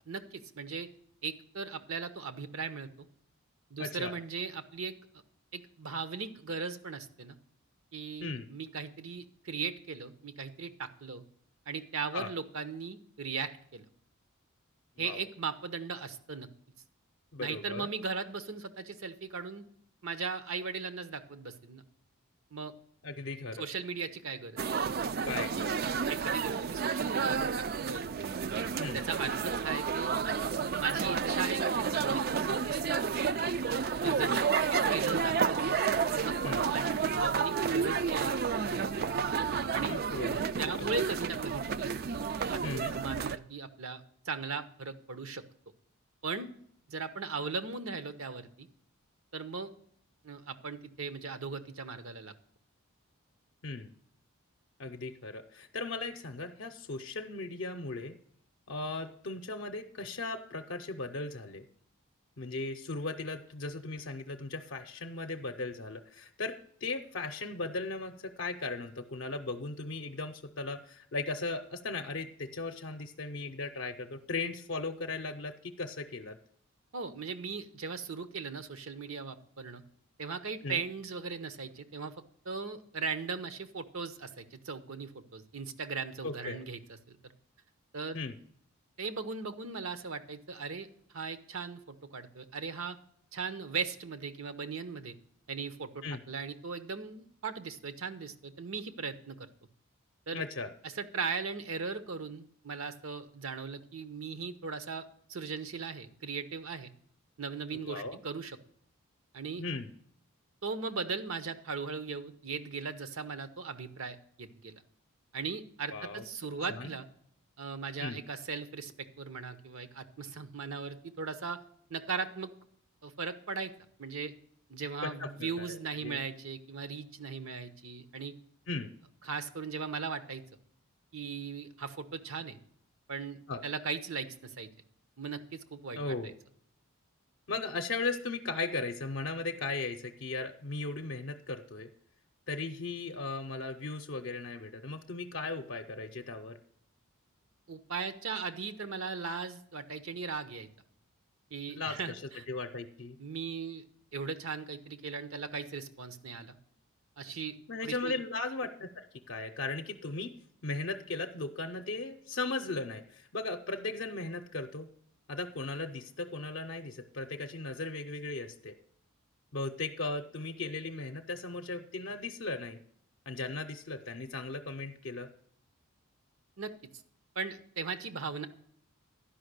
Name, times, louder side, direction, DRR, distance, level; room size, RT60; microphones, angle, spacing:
voice 1, 0.1-0.9 1.2-2.9 3.7-5.0 5.5-7.4 7.9-11.2 11.7-13.8 15.0-16.5 17.4-19.6 20.0-21.8 22.5-22.7 23.6-24.6 25.3-25.5 26.1-28.0 28.9-30.1 30.7-33.1 34.0-34.3 34.7-35.6 36.1-36.4 36.7-38.9 39.7-39.9 40.6-41.9 42.5-42.6 42.9-45.4 46.2-46.5 46.9-48.7 49.3-49.7 50.2-52.3 76.9-79.8 80.2-82.1 82.4-87.2 87.9-88.2 89.0-90.9 91.1-93.0 93.3-95.2 95.5-99.5 100.3-100.4 100.9-106.9 107.4-108.6 109.3-109.6 110.6-114.8 115.3-117.1 117.6-121.6 121.9-122.5 123.0-123.7 124.0-124.3 124.7-128.3 129.2-130.4 131.1-132.6 133.1-134.7 135.2-136.3 147.7-150.7 151.5-152.4 153.2-153.8 154.1-156.6 157.2-157.6 157.8-158.1 176.6-176.7 177.4-178.5, right 5 dB, 75° right, 10 dB, 0.8 m, -38 dB
voice 2, 3.8-4.1 8.2-8.5 12.1-12.3 15.0-15.2 17.3-17.9 23.0-23.7 25.2-26.1 28.8-29.0 34.0-34.4 36.4-36.6 39.9-40.9 42.6-43.0 53.6-53.9 54.8-58.2 58.7-61.7 62.4-76.4 80.6-80.8 86.2-86.6 88.1-88.4 96.0-96.2 100.3-100.7 107.7-108.2 109.6-109.9 115.9-116.2 116.7-117.0 118.0-118.2 125.0-126.2 128.7-128.9 133.5-133.6 136.0-136.3 137.5-141.9 142.5-146.6 151.7-152.2 152.5-153.2 157.7-160.4 160.6-164.9 165.3-168.8 169.5-172.8 173.3-175.3, left 3 dB, 60° left, 4 dB, 0.6 m, -37 dB
sound 1, 24.6-43.4, right 6 dB, 45° right, 0.3 m, -30 dB
11.5 x 5.3 x 6.5 m, 0.65 s
head